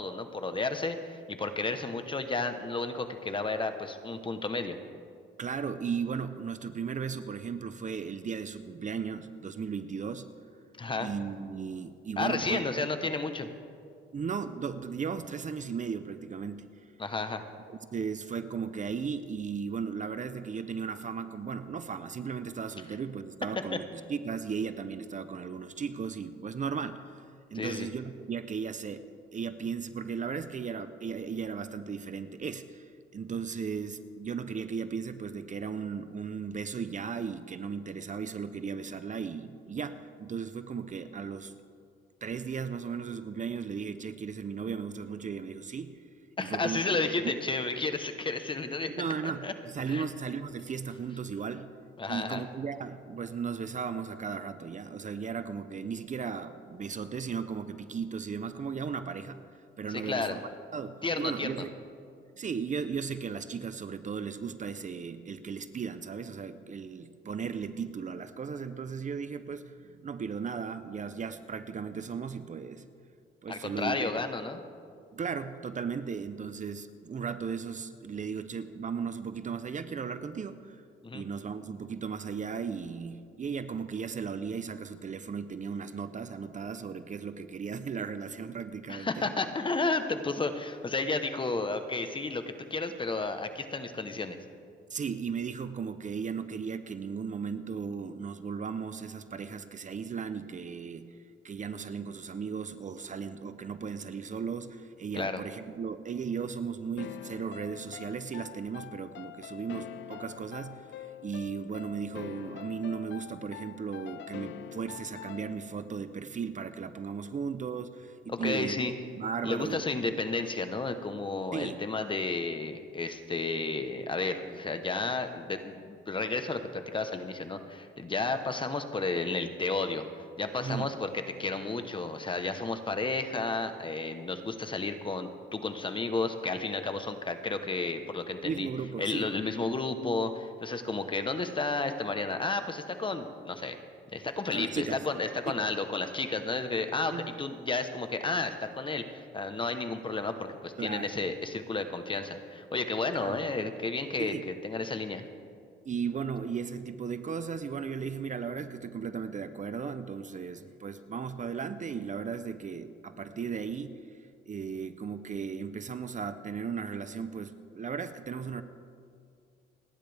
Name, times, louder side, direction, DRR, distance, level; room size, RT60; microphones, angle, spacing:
voice 1, 0.0-4.8 10.8-11.1 12.2-13.5 17.0-17.4 27.5-27.9 46.4-48.9 49.4-49.5 49.9-50.0 52.0-52.4 59.9-60.4 61.0-61.5 73.5-74.6 81.0-81.2 88.9-94.4 105.1-105.4 118.3-119.0 119.4-138.7 139.0-143.8 144.1-155.2, left 3 dB, 25° left, 9 dB, 1.1 m, -32 dB
voice 2, 5.4-10.3 11.0-12.9 14.1-16.6 17.9-29.0 29.3-41.5 42.2-46.0 46.4-47.0 47.2-47.3 48.9-51.7 52.1-59.4 59.8-60.4 60.7-61.7 62.4-72.8 73.4-74.3 75.1-80.8 81.1-89.2 94.9-101.1 101.4-110.9 111.2-119.8 121.5-121.8 130.6-130.9 138.4-139.3 144.5-145.0 145.5-145.6 147.1-147.3 150.8-151.1 153.2-153.4 154.2-154.4 155.8-164.2 164.5-168.6, right 6 dB, 40° right, 11 dB, 0.7 m, -36 dB
sound 1, 107.0-115.9, left 11 dB, 65° left, 0.6 m, -45 dB
30.0 x 10.0 x 3.5 m, 2.3 s
cardioid pair, 90°, 20 cm